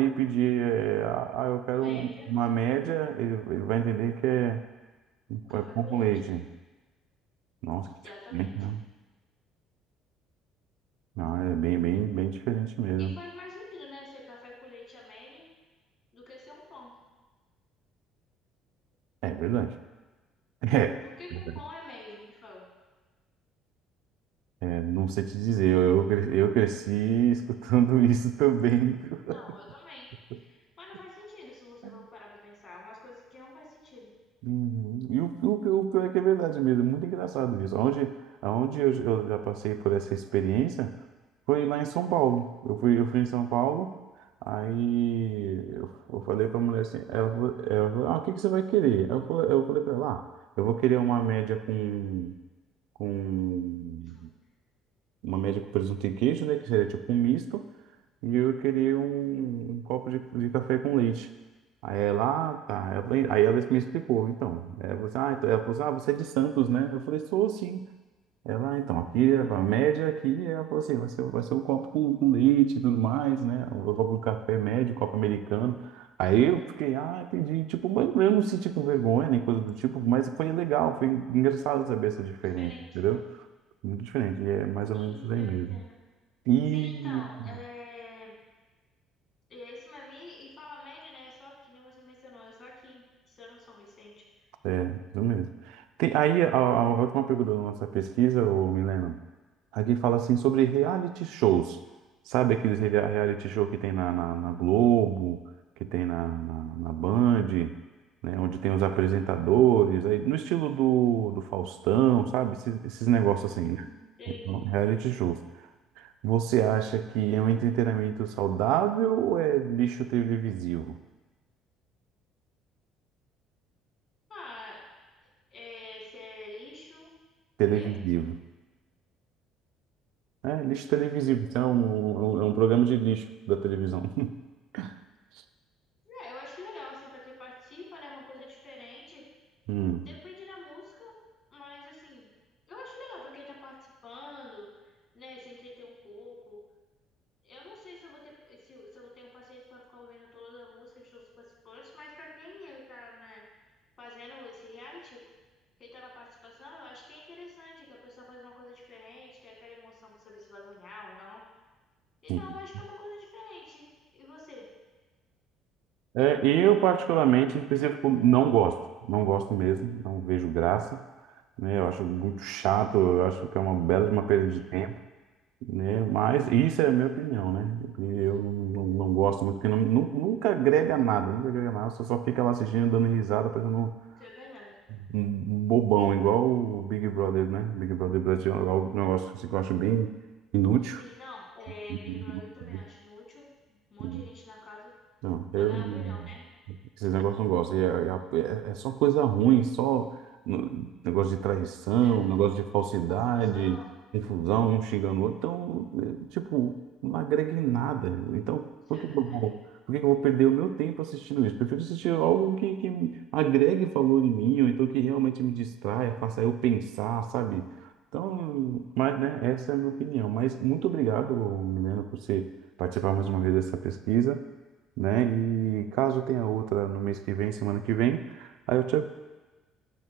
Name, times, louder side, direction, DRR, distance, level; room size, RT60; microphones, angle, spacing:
voice 1, 0.0-4.6 5.3-6.5 7.6-7.9 8.3-8.8 11.2-13.1 19.2-19.7 20.6-21.0 24.6-29.4 34.4-38.2 38.4-40.9 41.5-43.9 44.4-50.3 50.6-52.4 53.0-54.3 55.2-57.6 58.2-61.3 61.8-67.9 68.5-83.2 83.8-85.8 86.5-87.2 94.6-99.2 99.7-101.8 102.3-105.4 105.8-107.7 108.2-113.8 114.5-115.4 116.2-121.0 127.6-128.4 130.4-134.3 134.7-134.9 139.7-140.1 162.3-162.4 166.1-171.0 171.6-174.9 175.6-183.9 185.1-190.1 190.5-191.0 191.9-192.2 192.6-192.8 194.0-194.2 195.2-196.1 197.0-200.2 200.5-203.8 204.1-209.6 209.9-217.7 218.1-222.5 222.8-224.5 225.0-229.0, right 11 dB, 85° right, 10 dB, 0.3 m, -26 dB
voice 2, 1.7-2.3 5.5-6.1 8.0-8.7 13.0-15.5 16.1-17.0 21.0-22.7 29.3-30.1 30.4-34.1 54.0-54.3 82.6-83.2 84.9-85.9 86.7-88.4 89.5-94.5 113.6-114.5 124.3-124.8 125.5-127.1 127.7-127.9 131.2-131.6 136.1-139.2 140.0-141.1 141.5-142.3 142.7-144.7 145.1-146.6 147.4-153.4 154.0-155.2 155.8-161.4 162.2-164.7 174.5-174.7 184.2-184.8 191.0-194.9 195.6-196.5 202.0-202.4 203.1-204.0 208.9-209.5, left 2 dB, 35° left, -1 dB, 1.9 m, -47 dB
10.5 x 6.5 x 2.2 m, 1.2 s
cardioid pair, 125°, 0 cm